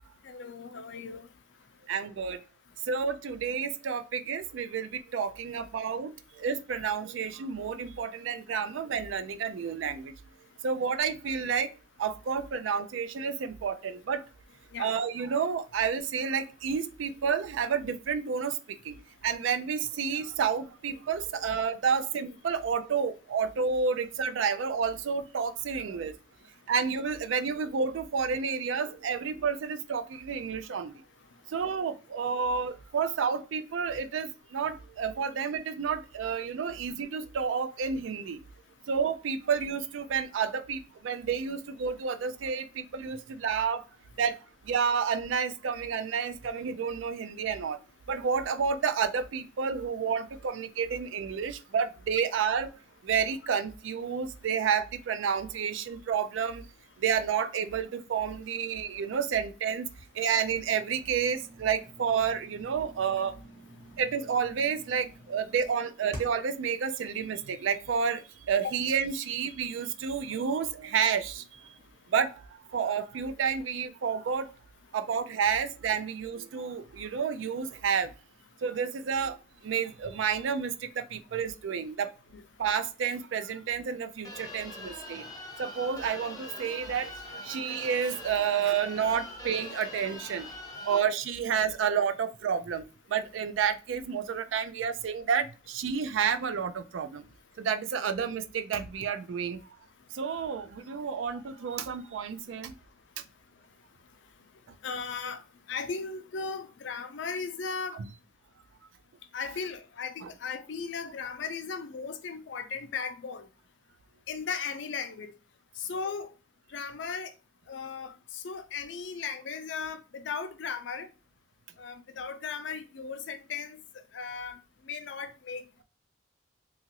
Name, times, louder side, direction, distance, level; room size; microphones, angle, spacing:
voice 1, 0.2-1.3 14.7-14.9 63.2-63.3 68.6-68.7 82.3-82.4 104.8-108.0 109.3-113.5 114.3-115.3 115.8-116.3 116.7-117.3 117.7-121.1 121.8-123.8 124.1-124.6 124.8-125.7, left 5 dB, 75° left, 0.4 m, -37 dB
voice 2, 1.9-2.4 2.8-10.1 10.6-11.7 12.0-14.2 14.8-19.0 19.2-26.1 26.7-30.9 31.5-38.4 38.9-43.8 44.2-44.4 44.6-47.8 48.1-52.7 53.0-56.6 57.0-59.9 60.1-63.3 64.0-71.7 72.1-74.5 74.9-78.1 78.6-82.1 82.6-85.3 85.6-90.5 90.8-97.2 97.6-99.6 100.1-102.7 107.9-108.1 110.2-110.3, right 6 dB, 85° right, 0.4 m, -30 dB
sound 1, 59.9-66.6, equal, 40° right, 1.0 m, -49 dB
sound 2, 84.2-91.0, left 1 dB, 20° left, 0.5 m, -43 dB
2.9 x 2.4 x 2.8 m
head